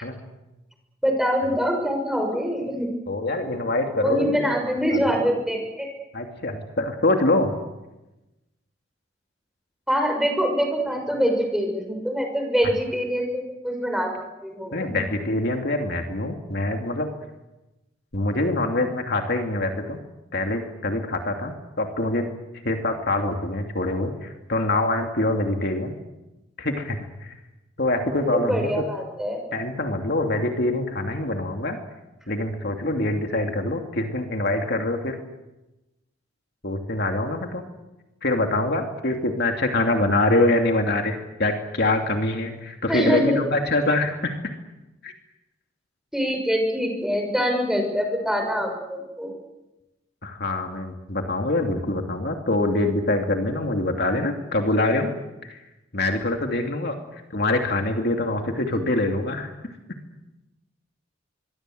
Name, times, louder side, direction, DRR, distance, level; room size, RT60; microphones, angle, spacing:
voice 1, 1.0-2.9 4.0-5.9 9.9-14.1 14.4-15.0 28.3-29.4 42.9-43.4 46.1-49.3, equal, ahead, 3 dB, 6.4 m, -24 dB
voice 2, 3.1-4.3 4.9-5.2 6.1-7.5 14.7-17.1 18.1-20.0 20.3-22.3 22.6-26.0 26.6-27.3 27.8-28.8 29.5-31.8 32.3-35.1 36.6-37.6 38.2-44.5 45.0-45.1 50.2-55.1 55.5-55.6 55.9-56.9 57.3-59.5, left 2 dB, 55° left, 3 dB, 2.8 m, -24 dB
25.5 x 23.5 x 7.9 m, 1.0 s
head